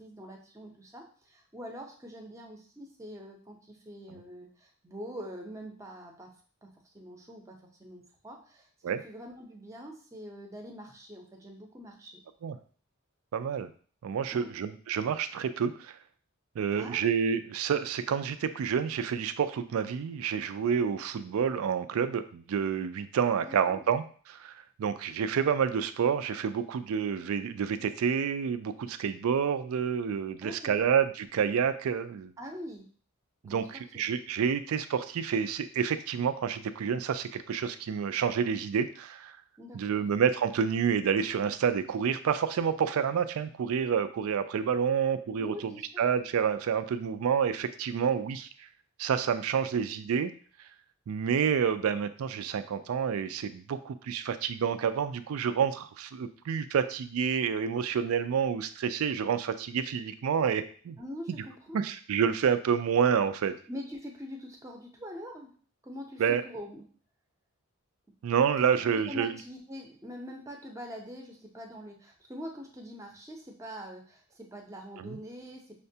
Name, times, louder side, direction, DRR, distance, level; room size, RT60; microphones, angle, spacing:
voice 1, 0.0-6.3 6.6-6.7 6.9-12.1 14.3-14.5 16.7-17.0 23.5-23.8 30.4-30.8 32.4-32.9 33.4-34.0 39.6-40.1 45.4-46.0 61.0-61.8 63.7-65.5 65.8-66.9 68.6-68.7 69.1-75.7, equal, 15° right, 1 dB, 0.6 m, -44 dB
voice 2, 13.3-13.7 14.0-16.0 16.6-32.3 33.4-39.4 39.7-45.7 46.0-48.7 49.0-50.3 51.1-61.0 61.7-63.6 66.2-66.4 68.2-69.4 75.0-75.2, right 7 dB, 75° right, 12 dB, 0.3 m, -29 dB
5.6 x 2.2 x 2.7 m, 0.44 s
head